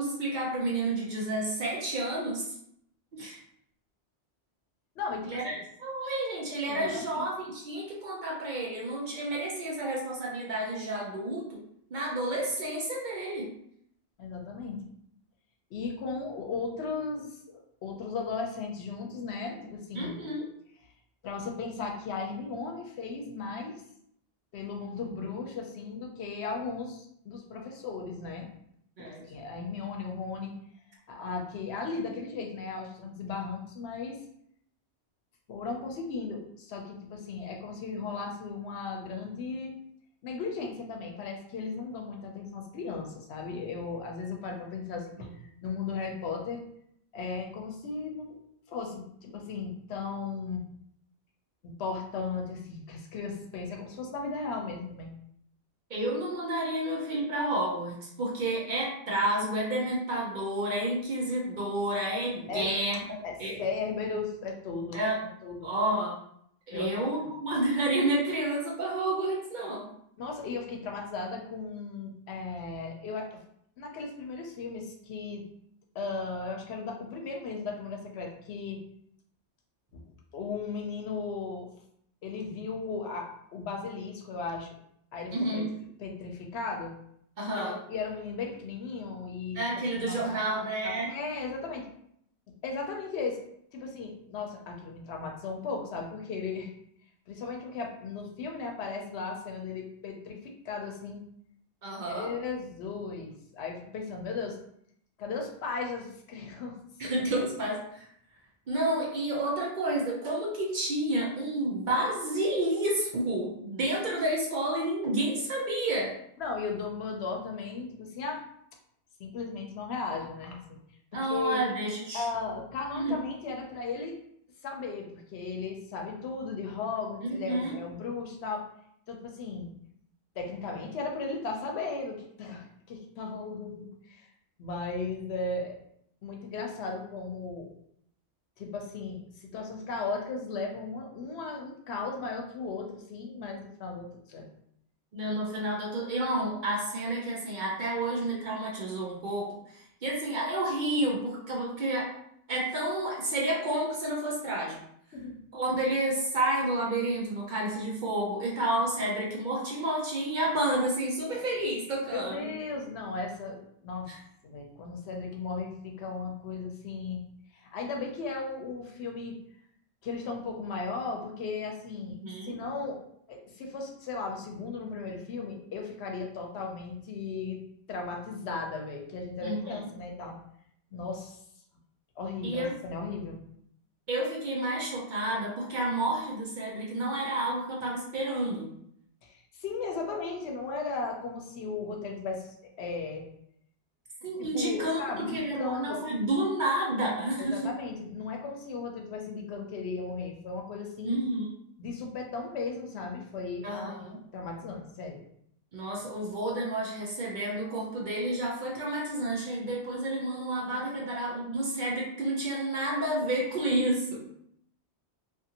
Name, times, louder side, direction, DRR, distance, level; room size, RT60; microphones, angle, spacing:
voice 1, 0.0-2.5 3.1-3.4 5.3-11.6 11.9-13.5 19.9-20.5 29.0-29.2 45.2-45.3 55.9-63.1 63.4-63.6 64.9-65.2 65.6-66.2 66.7-69.9 85.3-85.7 87.4-87.8 89.5-91.2 101.8-102.3 107.0-108.1 108.7-116.2 121.1-122.3 122.9-123.2 127.2-127.8 145.1-152.1 152.5-154.8 155.5-162.5 164.1-164.2 172.2-172.6 179.4-179.9 182.4-182.7 184.1-188.7 194.2-197.7 201.0-201.5 203.6-204.2 205.7-214.2, right 1 dB, 50° right, -3 dB, 0.7 m, -30 dB
voice 2, 5.0-5.4 6.7-7.2 14.2-14.8 15.7-20.2 21.2-23.8 24.5-28.5 29.2-30.5 31.1-34.2 35.5-39.7 40.2-45.3 45.6-46.6 47.1-48.4 48.7-50.6 51.6-55.1 62.5-62.7 63.2-65.0 65.4-65.7 66.7-67.3 70.2-73.4 73.8-75.4 75.9-78.8 79.9-80.0 80.3-81.7 82.2-84.7 85.1-85.6 86.0-86.9 87.6-89.6 89.9-91.8 92.6-93.4 93.7-96.7 97.3-101.2 102.1-104.6 105.2-106.7 107.0-107.5 116.4-118.4 119.2-120.8 121.3-121.6 122.1-124.2 124.6-128.6 129.1-129.7 130.4-134.3 134.6-135.8 136.2-137.7 138.6-144.5 155.1-155.4 162.1-164.1 164.4-167.2 167.5-169.4 170.0-172.2 172.4-173.0 173.3-177.6 177.9-180.4 180.9-181.4 182.2-183.4 189.2-193.3 194.4-196.0 197.4-201.2 201.8-204.0 204.3-205.2, left 4 dB, 75° left, 2 dB, 0.8 m, -36 dB
2.5 x 2.5 x 2.7 m, 0.70 s
omnidirectional pair, 1.1 m